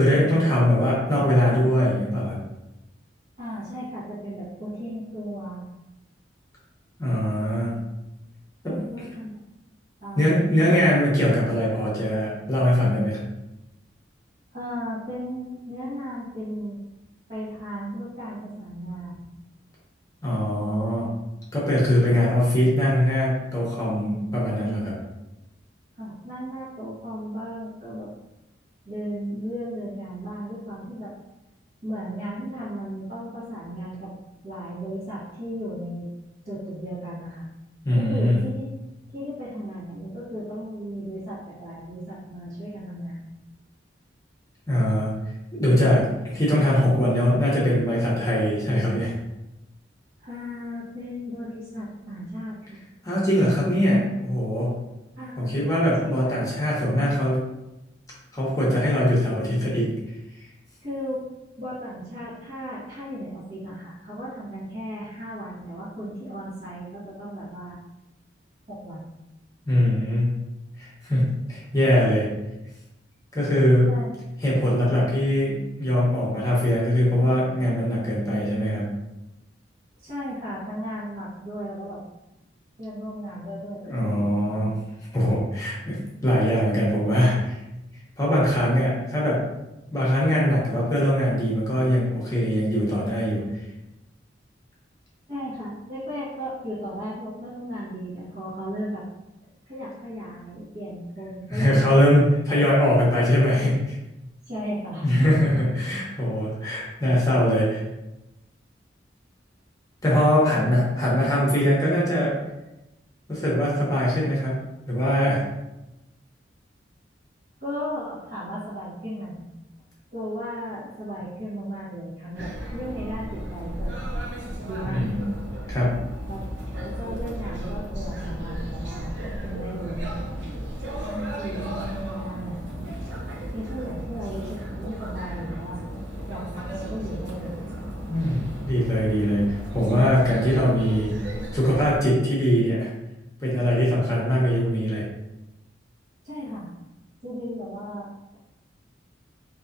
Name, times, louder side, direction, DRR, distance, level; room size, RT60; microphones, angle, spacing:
voice 1, 0.0-2.4 7.0-7.7 10.1-13.2 20.2-21.1 21.5-24.9 37.8-38.4 44.7-45.1 45.5-46.1 46.3-49.1 53.0-54.7 55.4-57.4 58.3-59.9 69.7-70.3 70.8-72.3 73.3-73.9 74.4-78.9 83.9-84.7 85.1-86.0 86.2-87.6 88.2-89.4 89.9-93.4 101.5-104.0 105.0-107.8 110.0-112.3 113.3-114.5 114.9-115.4 124.8-125.3 125.7-126.0 138.1-141.1 141.5-142.9 143.4-145.1, equal, 20° left, -6 dB, 1.0 m, -22 dB
voice 2, 3.4-5.6 8.7-9.3 10.0-10.4 10.7-11.1 14.5-16.8 17.3-19.3 25.9-28.1 28.8-31.1 31.8-34.1 34.4-36.1 36.4-37.4 37.9-38.7 39.1-43.2 50.2-52.8 55.2-55.6 56.0-56.4 60.8-61.2 61.6-67.8 68.7-69.1 73.9-74.1 80.0-82.0 82.8-84.7 95.3-99.0 99.7-101.9 104.5-105.1 117.6-119.4 120.1-123.9 124.5-125.1 126.3-126.4 126.8-130.4 130.9-133.0 133.5-135.8 136.3-137.6 146.2-146.7 147.2-148.1, equal, 45° right, -12 dB, 1.1 m, -35 dB
sound 1, 122.3-142.0, equal, 70° right, 0.8 m, -34 dB
3.9 x 2.7 x 2.6 m, 0.95 s
head